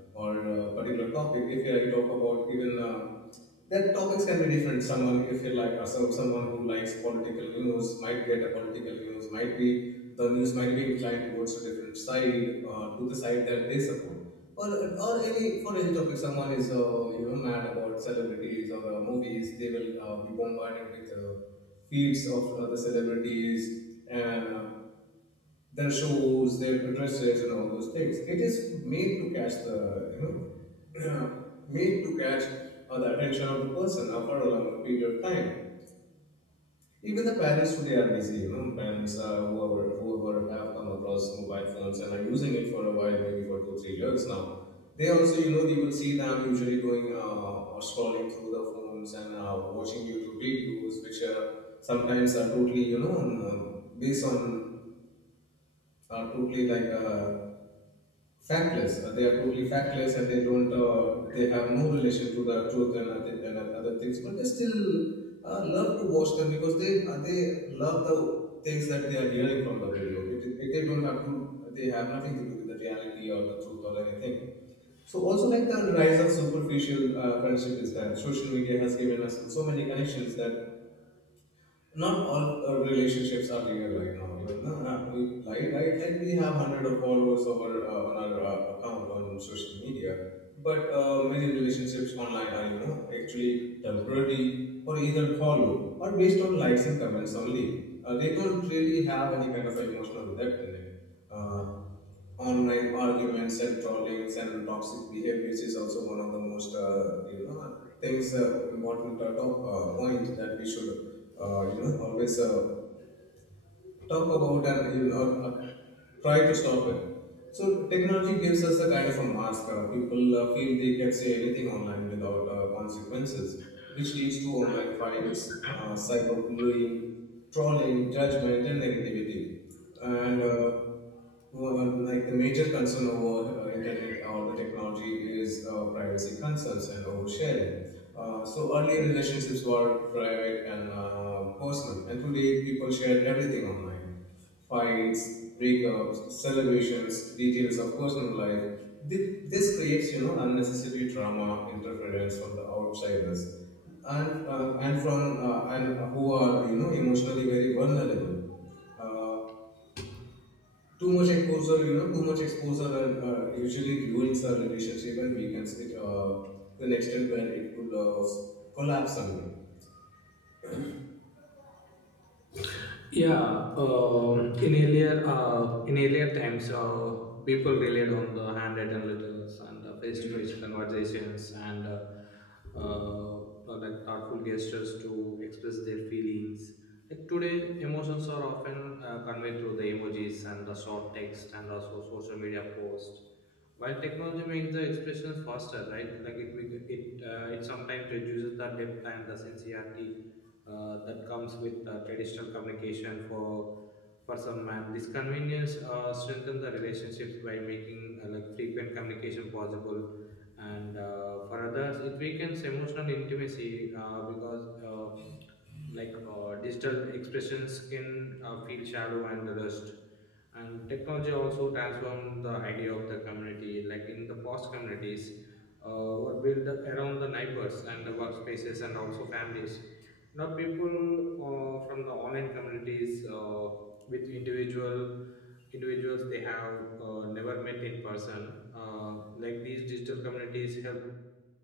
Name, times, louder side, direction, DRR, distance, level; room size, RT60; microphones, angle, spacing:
voice 1, 0.1-3.0 3.7-9.8 10.2-14.2 14.6-21.4 21.9-23.7 24.1-24.6 25.7-30.4 30.9-31.3 31.7-32.5 32.9-35.5 37.0-44.5 44.9-51.5 51.8-53.7 53.9-54.6 56.1-57.3 58.5-65.0 65.4-68.3 68.6-74.3 75.1-80.6 81.9-90.2 90.5-93.6 93.8-94.5 94.9-97.7 98.0-100.8 101.3-101.7 102.4-107.7 108.0-111.0 111.4-112.6 114.1-115.5 116.2-117.0 117.5-123.5 123.9-127.0 127.5-129.4 130.0-130.8 131.5-137.7 138.1-144.1 144.7-145.3 145.6-148.6 149.0-153.4 154.0-158.4 159.0-159.4 161.0-166.4 166.8-168.4 168.7-169.5 170.6-170.9 180.1-180.4 215.7-216.0, equal, 30° left, 0 dB, 5.2 m, -29 dB
voice 2, 111.4-111.8 112.3-112.4 113.0-113.3 113.6-114.1 116.0-116.3 117.4-117.6 123.6-124.2 124.6-124.8 125.1-126.1 127.7-127.8 129.9-130.2 133.8-134.3 135.3-135.4 158.7-159.1 159.4-159.5 159.8-160.4 160.8-161.0 163.9-164.0 169.9-170.9 171.3-186.7 187.1-193.1 193.8-200.1 200.7-203.7 204.3-210.0 210.6-215.1 215.9-219.8 220.5-225.3 225.8-233.7 234.1-235.1 235.7-241.0, left 1 dB, 50° left, 0 dB, 3.6 m, -34 dB
19.0 x 13.0 x 5.2 m, 1.1 s
head